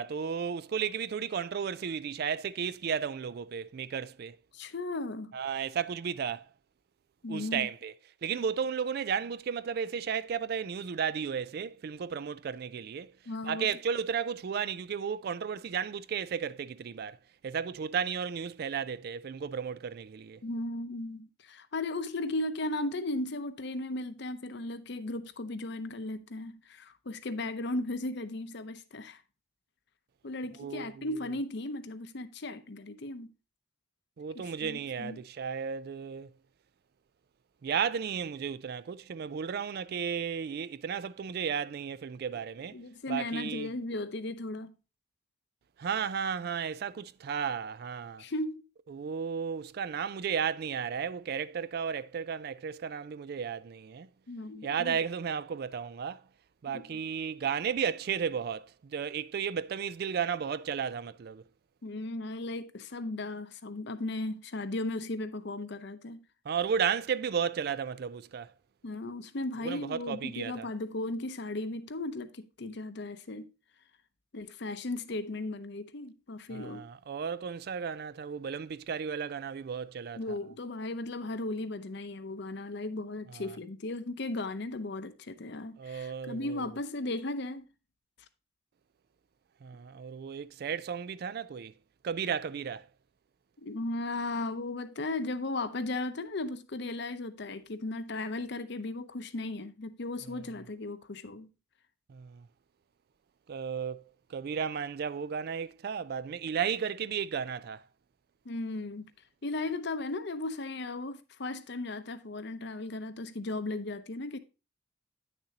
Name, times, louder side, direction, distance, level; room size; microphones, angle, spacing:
voice 1, 0.0-4.3 5.3-6.4 7.3-7.9 8.2-13.1 13.4-17.2 17.4-20.4 30.6-31.1 34.2-36.3 37.6-42.8 43.1-43.7 45.8-48.2 48.9-54.1 54.6-56.2 56.6-61.4 66.5-68.5 69.6-70.7 76.5-80.2 83.3-83.5 85.8-86.7 89.6-91.7 92.0-92.9 100.3-100.4 102.1-102.5 103.5-104.0 104.3-107.8, right 7 dB, 50° right, 0.3 m, -34 dB
voice 2, 4.5-5.3 7.2-7.7 13.3-13.7 20.4-29.2 30.2-33.3 34.3-35.2 42.7-44.7 48.2-48.6 54.3-55.0 56.7-57.0 61.8-66.2 68.8-73.5 74.3-76.8 80.2-87.7 93.6-101.5 108.4-109.1 109.4-114.4, left 2 dB, 60° left, 0.7 m, -36 dB
9.7 x 6.7 x 2.8 m
head